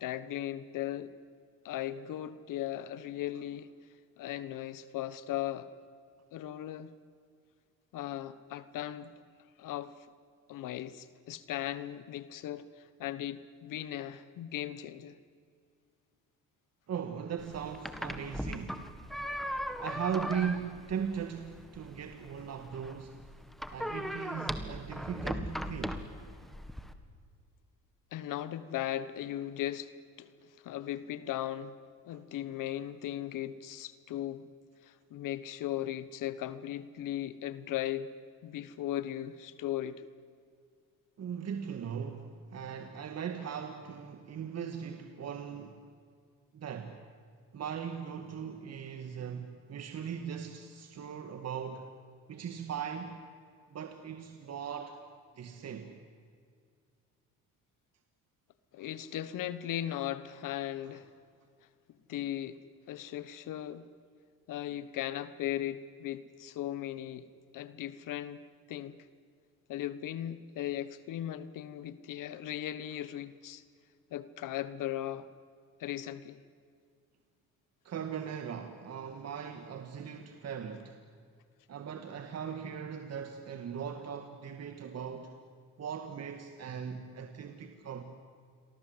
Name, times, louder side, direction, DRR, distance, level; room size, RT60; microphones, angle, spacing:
voice 1, 0.0-1.1 1.6-3.7 4.2-5.7 6.3-6.9 7.9-9.1 9.6-9.9 10.5-15.2 28.1-31.7 32.0-34.5 34.8-38.1 38.4-40.0 58.7-61.1 62.1-62.6 62.9-63.9 64.5-67.3 67.5-68.4 68.7-69.0 69.7-73.6 74.1-75.3 75.8-76.4, left 12 dB, 70° left, 14 dB, 1.2 m, -37 dB
voice 2, 16.9-18.9 19.8-23.2 23.7-26.0 41.2-45.9 46.5-47.0 47.5-51.9 52.3-53.2 53.7-55.0 55.4-55.9 72.3-72.4 77.8-81.0 81.7-85.3 85.8-88.0, right 7 dB, 50° right, 6 dB, 2.0 m, -39 dB
sound 1, 17.4-26.9, equal, ahead, 1.8 m, -39 dB
29.0 x 23.5 x 8.1 m, 2.1 s
cardioid pair, 105°, 33 cm